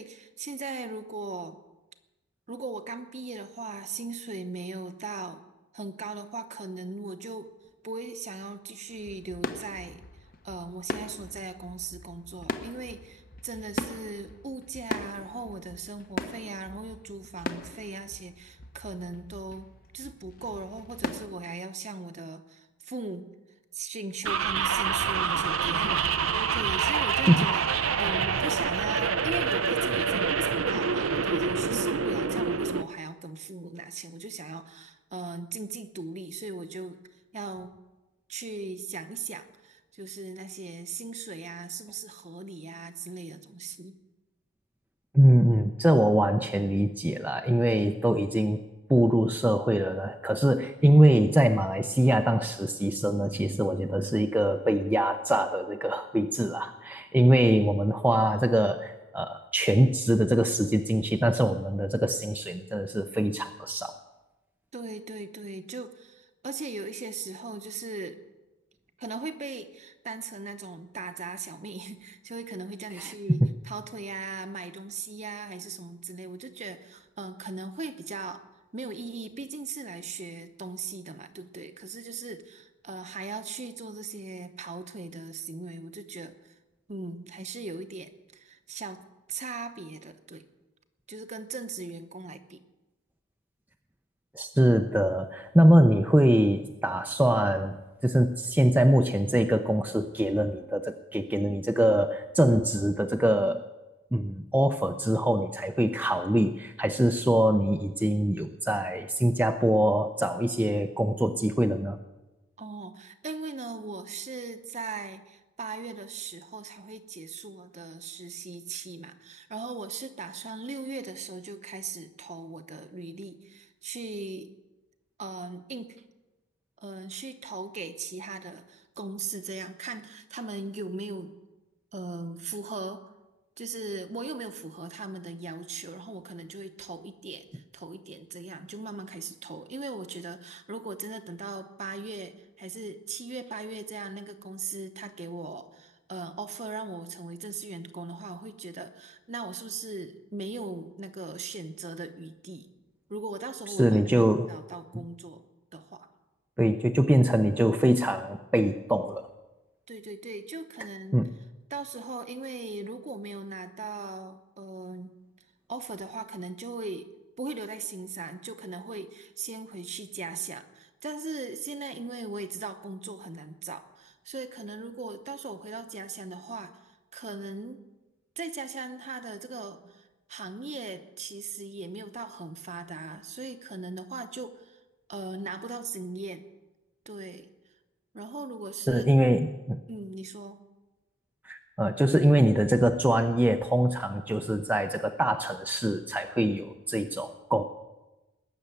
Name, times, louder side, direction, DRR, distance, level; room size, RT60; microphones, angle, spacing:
voice 1, 0.0-1.6 2.5-5.4 5.7-7.5 7.8-10.0 10.4-23.3 23.7-27.6 28.0-37.0 37.3-37.7 38.3-43.9 64.7-68.2 69.0-78.4 78.7-86.5 86.9-89.0 89.3-90.4 91.1-92.6 112.6-124.5 125.2-126.0 126.8-131.3 131.9-133.0 133.6-152.7 153.1-155.4 155.7-156.1 159.9-161.2 161.7-165.1 165.7-167.1 167.4-177.8 178.4-184.8 185.1-186.5 187.1-187.5 188.1-189.1 189.9-190.6, right 3 dB, 35° right, 10 dB, 0.9 m, -39 dB
sound 1, 8.9-21.3, left 2 dB, 45° left, 1.0 m, -40 dB
sound 2, 24.2-32.8, right 6 dB, 85° right, 0.6 m, -26 dB
voice 2, 45.1-48.6 48.9-64.0 72.9-73.5 94.3-97.7 98.0-103.6 104.1-112.0 153.8-154.5 156.6-159.3 161.1-161.3 188.9-189.8 191.4-197.6, right 1 dB, 10° right, 5 dB, 0.5 m, -24 dB
20.5 x 6.8 x 9.3 m, 1.1 s
head